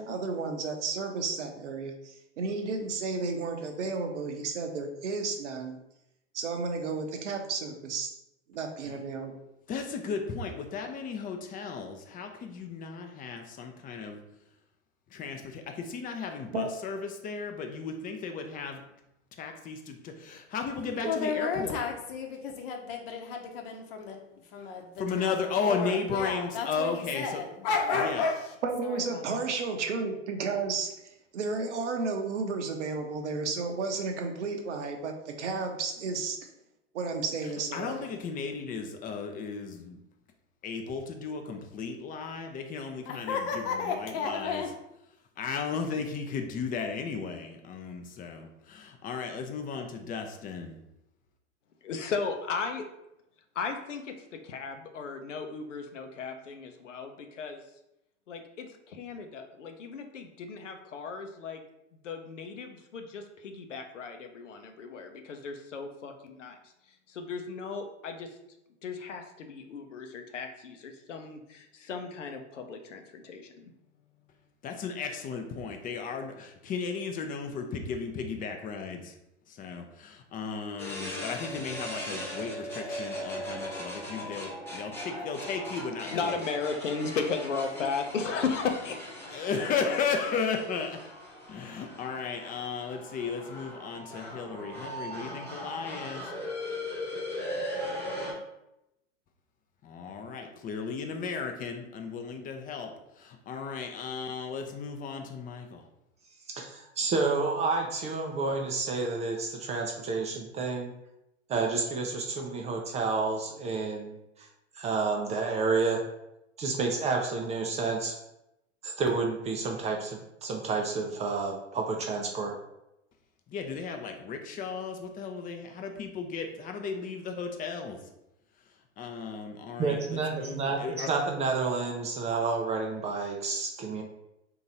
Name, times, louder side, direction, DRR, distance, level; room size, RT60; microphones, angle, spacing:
voice 1, 0.0-5.8 6.3-8.1 8.5-9.3 16.5-16.7 28.6-30.9 31.3-36.4 36.9-38.0, right 4 dB, 75° right, 4 dB, 0.9 m, -32 dB
voice 2, 9.7-14.2 15.1-18.8 19.4-21.8 25.0-27.4 28.0-28.2 37.7-40.0 40.6-44.6 45.4-50.8 74.6-79.1 79.5-86.4 89.3-91.0 91.5-96.3 99.8-102.9 103.2-105.8 123.5-128.0 129.0-131.1, left 5 dB, 25° left, 5 dB, 0.6 m, -35 dB
voice 3, 21.1-28.5 28.8-29.5 43.1-44.7, left 5 dB, 50° left, 3 dB, 0.9 m, -33 dB
voice 4, 51.8-52.8 53.6-57.6 58.3-61.6 62.0-66.6 67.1-68.3 68.8-73.7 86.1-89.1, left 5 dB, 80° left, 5 dB, 0.8 m, -35 dB
sound 1, 80.8-98.3, equal, 5° left, 1.2 m, -39 dB
voice 5, 106.5-110.9 111.5-114.5 114.7-116.0 116.6-118.2 118.8-122.5 129.8-134.0, right 4 dB, 20° right, 2 dB, 0.4 m, -30 dB
3.8 x 2.9 x 4.0 m, 0.86 s
hypercardioid pair, 105°, 36 cm